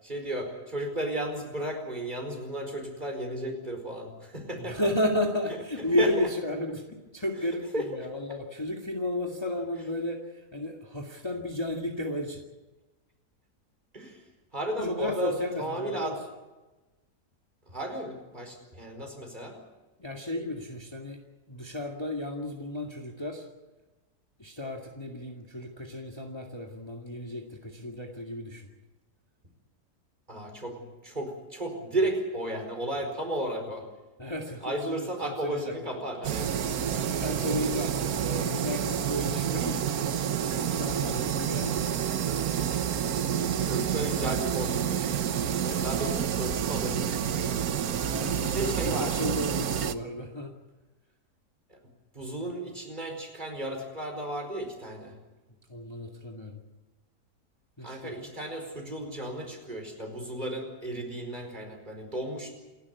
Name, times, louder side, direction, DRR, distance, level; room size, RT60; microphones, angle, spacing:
voice 1, 0.0-4.8 6.0-6.3 7.7-7.9 13.9-14.2 14.5-16.2 17.7-19.6 30.3-33.8 34.6-36.5 41.5-41.6 43.5-45.1 45.6-47.5 48.4-49.2 51.7-51.8 52.1-55.1 57.8-62.5, right 1 dB, 25° right, 4 dB, 5.0 m, -34 dB
voice 2, 4.6-6.8 7.1-12.4 14.8-16.1 20.0-21.2 21.5-23.5 24.4-28.7 34.2-36.0 36.8-41.8 48.0-50.5 55.7-56.6 57.8-58.3, left 1 dB, 15° left, 1 dB, 2.1 m, -33 dB
sound 1, 36.2-49.9, right 9 dB, 65° right, 1.4 m, -29 dB
28.5 x 12.5 x 9.6 m, 1.1 s
omnidirectional pair, 1.8 m